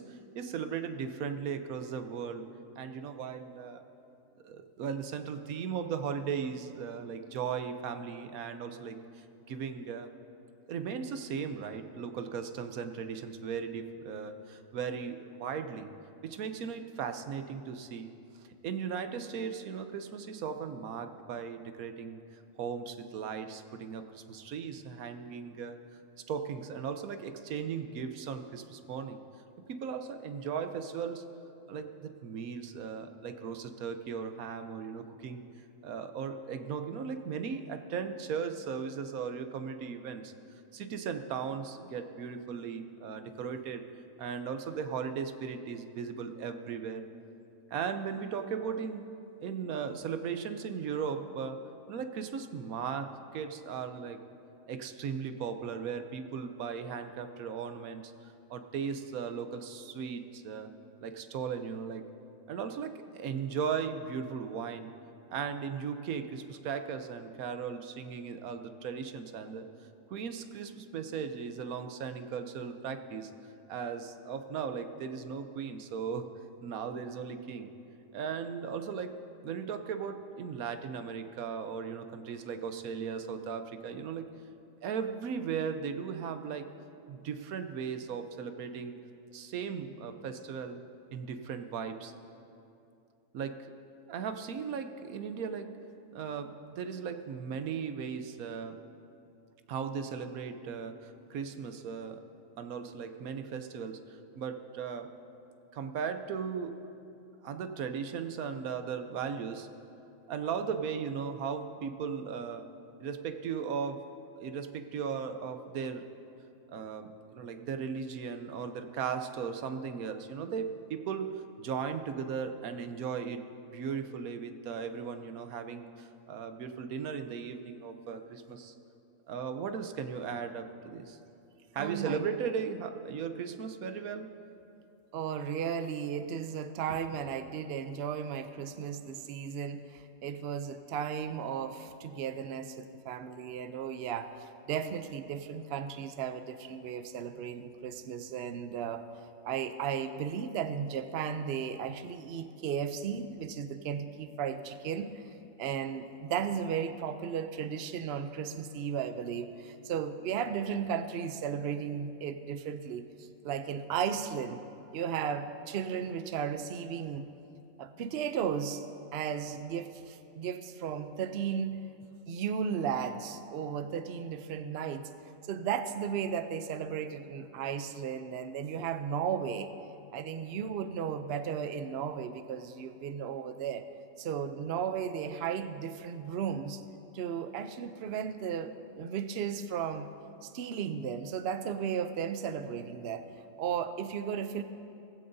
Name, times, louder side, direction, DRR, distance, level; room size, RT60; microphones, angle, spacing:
voice 1, 0.0-3.8 4.4-10.1 10.7-15.9 16.2-18.1 18.6-22.2 22.6-25.8 26.3-29.2 29.7-31.3 31.7-35.5 35.8-40.3 40.7-43.8 44.2-47.1 47.7-51.6 51.9-54.2 54.7-60.7 61.0-62.1 62.5-64.9 65.3-69.7 70.1-73.3 73.7-76.3 76.6-77.7 78.1-79.2 79.4-84.3 84.8-86.7 87.1-89.0 89.3-90.8 91.1-92.1 93.3-93.7 94.1-95.8 96.1-98.8 99.7-102.2 102.6-105.1 105.7-106.9 107.4-109.7 110.3-112.7 113.0-114.0 114.4-116.1 116.7-128.7 129.3-131.2 131.7-134.3, right 6 dB, 90° right, 8 dB, 1.2 m, -37 dB
voice 2, 131.8-132.2 135.1-149.0 149.4-155.1 155.6-164.6 164.9-167.2 167.8-168.8 169.1-171.9 172.3-175.1 175.5-179.7 180.1-183.8 184.2-186.8 187.1-190.1 190.4-193.3 193.6-194.6, right 8 dB, 60° right, 10 dB, 0.7 m, -35 dB
18.5 x 15.5 x 2.7 m, 2.7 s
omnidirectional pair, 1.5 m